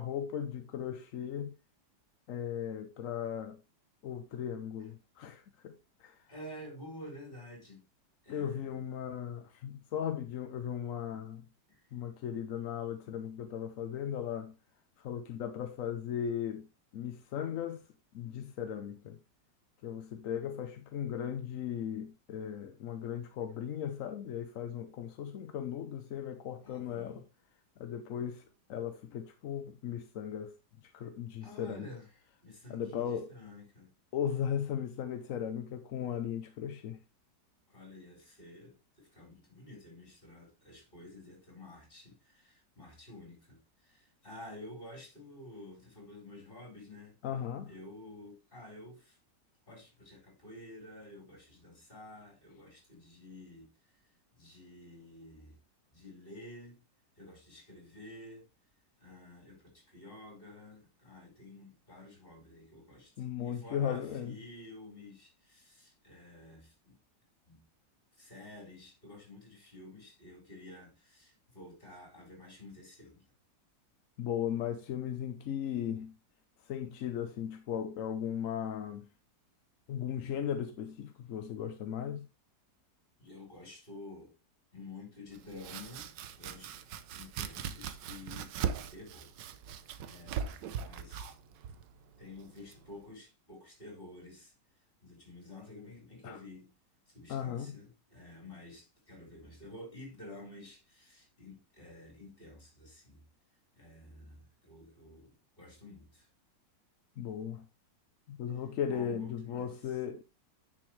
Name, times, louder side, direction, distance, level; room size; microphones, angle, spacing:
voice 1, 0.0-1.5 2.3-3.6 4.0-6.3 8.3-11.5 11.9-14.5 15.0-16.7 16.9-17.8 18.1-19.2 19.8-27.2 27.8-30.5 30.8-31.9 32.7-33.3 34.1-37.0 47.2-47.7 63.2-64.3 74.2-76.2 76.6-79.1 79.9-82.3 96.2-96.4 97.3-97.7 107.2-107.7 108.3-110.2, left 9 dB, 65° left, 0.9 m, -37 dB
voice 2, 6.3-7.8 8.2-8.8 11.7-11.9 26.6-27.2 31.4-32.1 32.4-33.9 37.7-47.2 47.7-49.2 49.7-55.6 55.9-56.8 57.1-58.4 59.0-67.0 67.5-67.6 68.1-73.2 83.2-84.3 84.7-86.8 87.2-89.4 89.6-91.4 92.2-96.7 97.1-103.2 103.7-106.3 108.8-110.0, left 2 dB, 30° left, 4.5 m, -51 dB
Domestic sounds home sounds, 85.3-93.0, right 7 dB, 85° right, 1.4 m, -40 dB
9.9 x 6.1 x 3.1 m
omnidirectional pair, 1.9 m